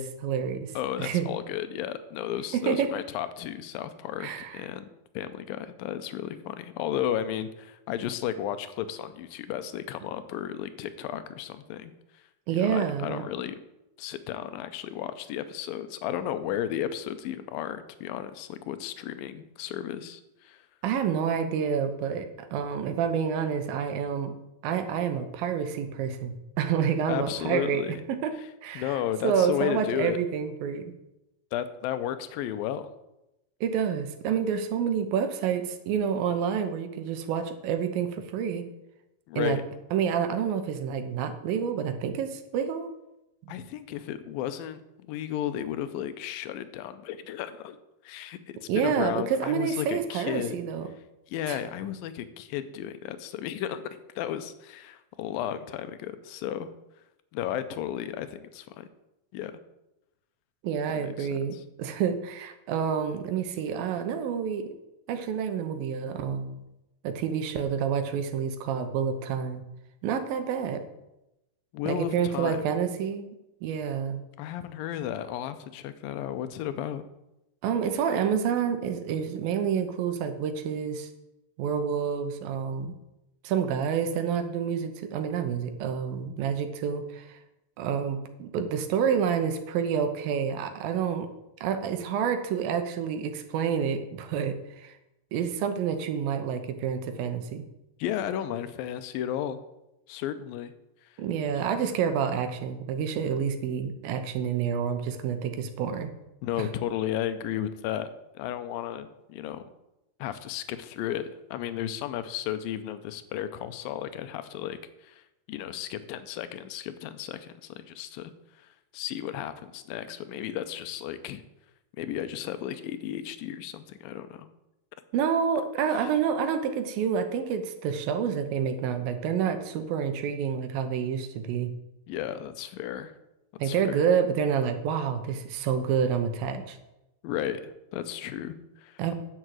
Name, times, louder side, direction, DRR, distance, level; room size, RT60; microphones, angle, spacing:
voice 1, 0.0-0.7 1.0-1.3 2.5-2.9 4.2-4.6 12.5-13.2 20.8-24.4 24.6-27.8 28.1-28.3 28.6-30.9 33.6-38.7 39.4-39.6 39.9-42.9 43.5-43.6 48.7-50.9 51.5-51.6 60.6-64.8 65.1-66.6 67.0-69.6 70.0-70.8 71.9-73.4 73.6-74.2 77.6-81.1 81.6-82.9 83.4-87.4 87.8-91.3 91.6-95.0 95.3-97.6 101.2-106.1 106.6-106.7 125.1-131.7 133.6-136.8 139.0-139.1, right 7 dB, 80° right, 8 dB, 2.7 m, -28 dB
voice 2, 0.8-4.9 5.2-11.9 12.5-13.6 14.0-20.6 27.1-27.9 28.4-28.5 28.8-30.2 31.5-32.9 39.3-39.6 43.5-47.8 48.0-50.6 51.3-56.7 57.3-58.9 59.3-59.5 60.9-61.6 71.7-72.6 74.4-77.1 98.0-99.6 100.1-100.7 101.6-101.7 106.4-108.1 108.3-109.6 110.2-118.3 118.9-121.4 122.0-124.5 125.9-126.1 132.1-133.1 133.6-134.0 137.2-137.6 137.9-139.1, left 11 dB, 85° left, 11 dB, 2.4 m, -34 dB
9.5 x 6.6 x 7.6 m, 0.92 s
omnidirectional pair, 4.1 m